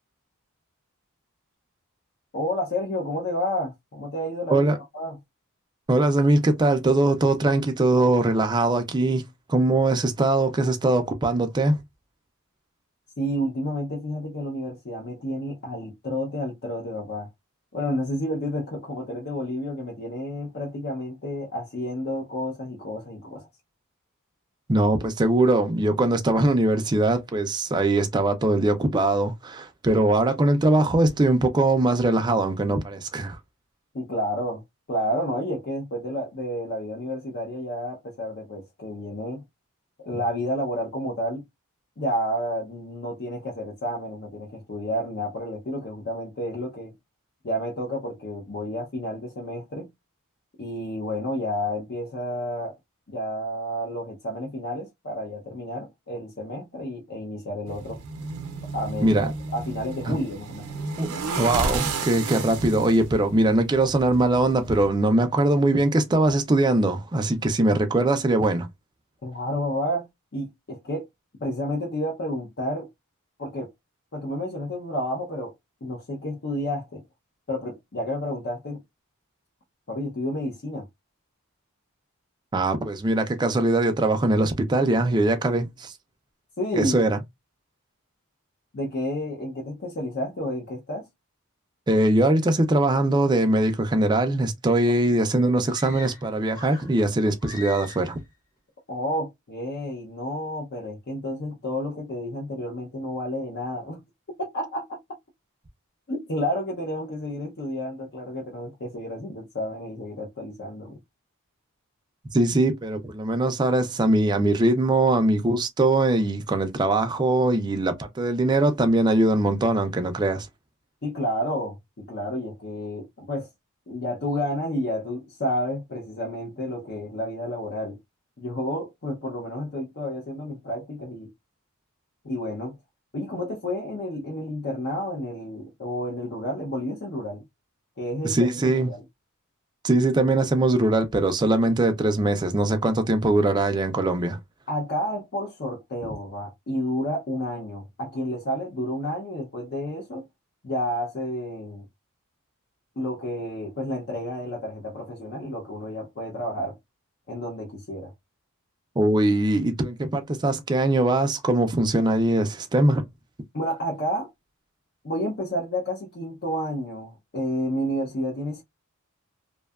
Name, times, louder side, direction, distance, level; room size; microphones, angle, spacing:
voice 1, 2.3-4.7 4.9-5.2 13.2-17.3 17.7-23.5 33.9-39.4 40.0-41.4 42.0-46.9 47.4-49.9 50.6-52.8 53.1-58.0 58.7-60.7 69.2-70.1 70.3-71.1 71.4-72.9 73.4-73.7 74.1-75.5 75.8-77.0 77.5-78.8 79.9-80.9 86.6-87.0 88.7-91.1 94.9-95.3 98.9-104.0 104.4-105.0 106.1-111.0 121.0-123.5 123.9-128.0 128.4-131.3 132.2-132.8 133.1-137.4 138.0-139.0 144.7-150.3 150.6-151.9 153.0-156.8 157.3-158.1 163.5-164.3 165.0-168.6, equal, 45° left, 0.6 m, -30 dB
voice 2, 5.9-11.8 24.7-33.4 59.0-59.3 60.1-60.2 61.0-61.1 61.4-68.7 82.5-85.9 86.7-87.2 91.9-98.2 112.3-120.5 138.2-138.9 139.8-144.4 159.0-163.1, right 2 dB, 20° right, 0.4 m, -21 dB
sound 1, 57.7-64.9, right 4 dB, 80° right, 0.6 m, -33 dB
sound 2, 95.7-97.0 97.4-98.2, left 4 dB, 15° left, 0.8 m, -42 dB
2.7 x 2.2 x 2.3 m
head